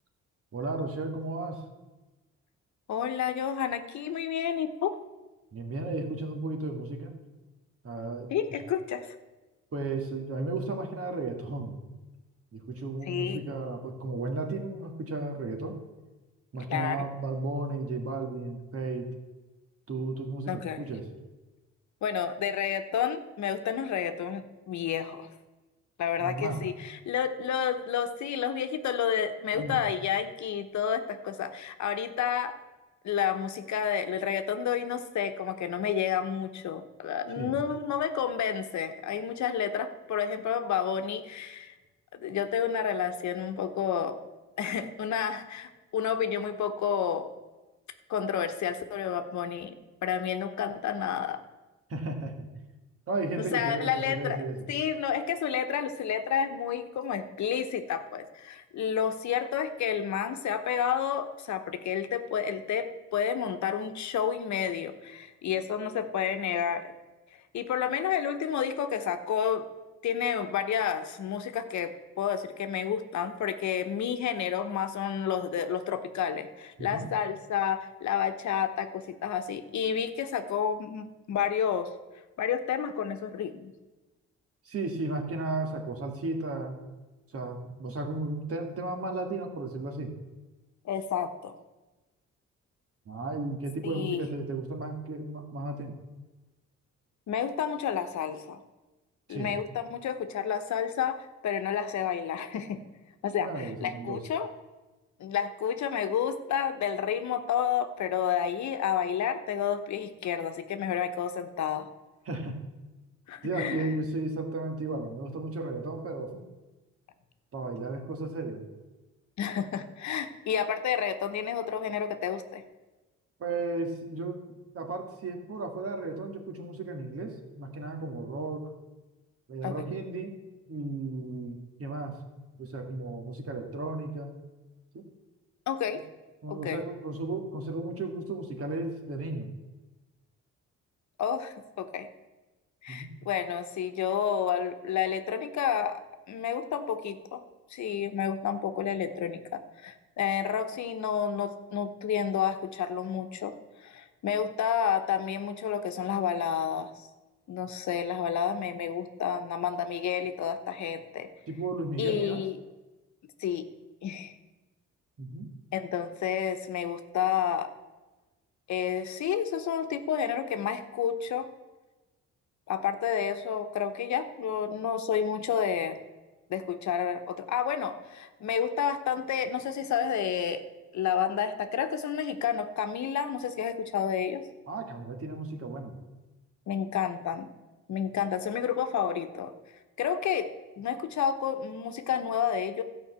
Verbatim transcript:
Hola, Rocío, ¿cómo vas? Hola, Johan, aquí muy bien, ¿y tú? Bien, bien, ahí escuchando un poquito de música. Ah, ¿Sí? ¿Qué escuchas? pues a mí me gusta más que nada reggaetón. Y escucho mu- Sí, música, pues como buen latino, uno escucha reggaetón. Más que nada claro. Bad Bunny, J Balvin, Fate. ¿Tú, tú qué música Ok. escuchas? Bueno, de reggaetón, me gustan los reggaetón viejos. La verdad que sí. Normal. Los, los, los, sí, los viejitos, lo de, me gusta Daddy Yankee y todas estas cosas. Ahorita la música de, el reggaetón de hoy, no sé, como que no me llega mucho. Sí, No, no me convence. Hay muchas letras, por ejemplo, Bad Bunny. Yo tengo una relación un poco, una, una opinión muy poco controversial sobre Bad Bunny. Para mí él no canta nada. no, hay O gente que sea, suele, la que suele decir letra, eso. sí, no, es que su letra, su letra es muy como explícita, pues. Lo cierto es que el man se ha pegado, o sea, porque él te puede, él te puede montar un show y medio, y eso no se puede negar. Y por lo menos el último disco que sacó tiene varias músicas que puedo decir que me gustan, porque mis géneros más son los de, los tropicales, la Ujú. salsa, la bachata, cositas así. Y vi que sacó mm, varios varios temas con esos ritmos. Sí, sí, más que nada sacó salsita. O sea, o sea, como te- temas más latinos, por decirlo así. Exacto. Ay, ¿qué tipo de música te, te Sí. gusta más, que- más, más a ti? Me gusta mucho la salsa. Me Sí, gusta mucho escuchar la salsa, pero no la sé bailar. O sea, bueno, la son dos. escucho, la escucho, me gusta, del ritmo todo, pero de ahí a bailar tengo dos pies izquierdos, así que mejor me quedo sentada. Sí, aquí yo soy exactamente igual. Me gusta mucho el reggaetón, pero para bailar es cosa seria. Y aparte de reggaetón, ¿tienes otro género que te guste? Pues yo, aparte, si es por afuera de reggaetón, yo escucho música en inglés, más que nada como rock, eh, rock Ok. indie y ¿qué más? O sea, como música electrónica. ¿Sí? Ok. O o Ok. sea, con- consumo, conservo muchos gustos musicales de niño. Oh, ok. Ujú. Bueno, sí, yo al- la electrónica me gusta un poquito, sí, me gusta un poco la electrónica. Eh, rock sí no, no, no tiendo a escucharlo mucho. Me gusta también mucho lo que son las baladas. No sé, las baladas me, me gustan, Amanda Miguel y toda esta gente. Tipo Luis Miguel, dirás. Y sí, Ujú. entonces me gusta, eh, sí, esos son los tipos de género que más escucho. Aparte de eso, creo que ya, yo no soy mucho de, de escuchar otro. Ah, bueno, me gusta bastante, no sé si sabes de la banda esta, creo que son mexicanos, Camila, no sé si has escuchado de ellos. Ah, Camila tiene música buena. Me encantan, me encantan, son mi grupo favorito. Creo que no he escuchado co- música nueva de ellos,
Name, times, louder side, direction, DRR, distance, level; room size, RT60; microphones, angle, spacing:
voice 1, 0.5-1.6 5.5-7.2 7.8-8.3 9.7-11.8 12.5-15.8 16.5-19.1 19.9-21.1 26.2-26.6 29.5-29.8 37.4-37.6 51.9-52.5 53.1-54.6 76.8-77.1 84.7-86.7 87.3-90.1 93.1-95.9 99.3-99.5 103.4-104.2 112.3-112.5 113.4-116.5 117.5-118.7 123.4-124.4 124.7-128.7 129.5-130.4 130.7-132.2 132.6-134.3 134.9-135.1 136.4-139.5 142.9-143.1 161.5-162.4 165.2-165.5 184.7-186.0, right 2 dB, 50° right, 5 dB, 2.1 m, -34 dB
voice 2, 2.9-5.0 8.3-9.1 13.1-13.4 16.7-17.1 20.5-20.9 22.0-25.3 26.0-32.6 33.0-41.7 42.1-44.2 44.6-47.3 48.1-49.7 50.0-51.4 53.4-54.4 54.7-66.9 67.5-69.6 70.0-71.9 72.2-81.9 82.4-83.7 90.8-91.5 93.8-94.2 97.3-98.6 99.3-102.8 103.2-104.5 105.2-111.9 113.3-113.9 119.4-122.6 129.6-129.7 135.7-136.0 136.5-136.8 141.2-142.1 142.8-146.0 146.3-147.4 147.7-153.5 153.8-157.1 157.5-161.3 162.0-162.6 163.4-163.7 164.0-164.3 165.7-167.7 168.7-171.4 172.7-176.0 176.5-180.6 180.9-184.4 186.7-187.5 187.9-189.5 190.0-190.5 190.8-192.8, left 8 dB, 70° left, 8 dB, 1.1 m, -30 dB
13.0 x 5.4 x 8.1 m, 1.1 s
cardioid pair, 90°, 30 cm